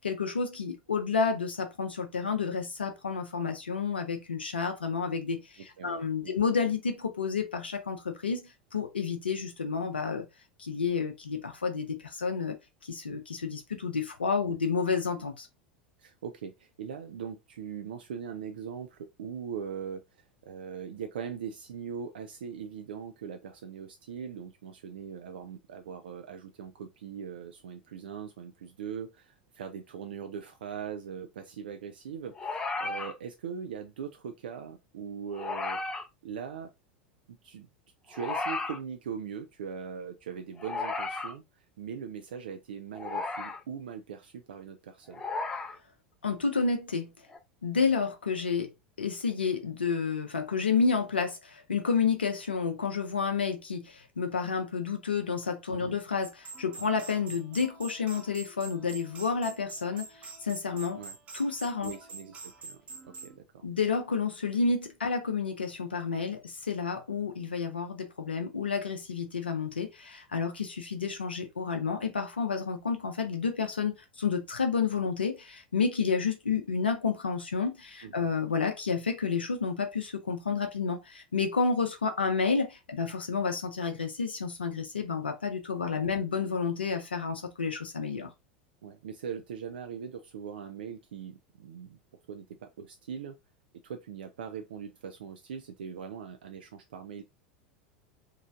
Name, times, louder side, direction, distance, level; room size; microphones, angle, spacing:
voice 1, 0.0-10.3 10.6-15.5 46.2-47.1 47.6-48.7 49.0-61.0 61.3-61.9 63.6-88.3, left 5 dB, 80° left, 0.4 m, -30 dB
voice 2, 5.8-6.4 14.5-14.6 16.0-35.8 36.2-36.7 37.4-37.7 38.0-45.2 55.7-56.0 61.0-61.2 61.8-63.7 65.0-65.1 78.0-78.3 88.8-92.0 92.3-93.4 93.8-97.2, right 7 dB, 65° right, 0.4 m, -41 dB
sound 1, 32.3-33.1 35.3-36.1 38.1-38.8 40.6-41.3 42.9-43.6 45.1-45.8 47.3-47.4, left 3 dB, 15° left, 0.5 m, -34 dB
Happy guitar, 56.2-63.4, right 4 dB, 25° right, 0.7 m, -46 dB
3.0 x 2.4 x 2.4 m
figure-of-eight pair, 80°, 6 cm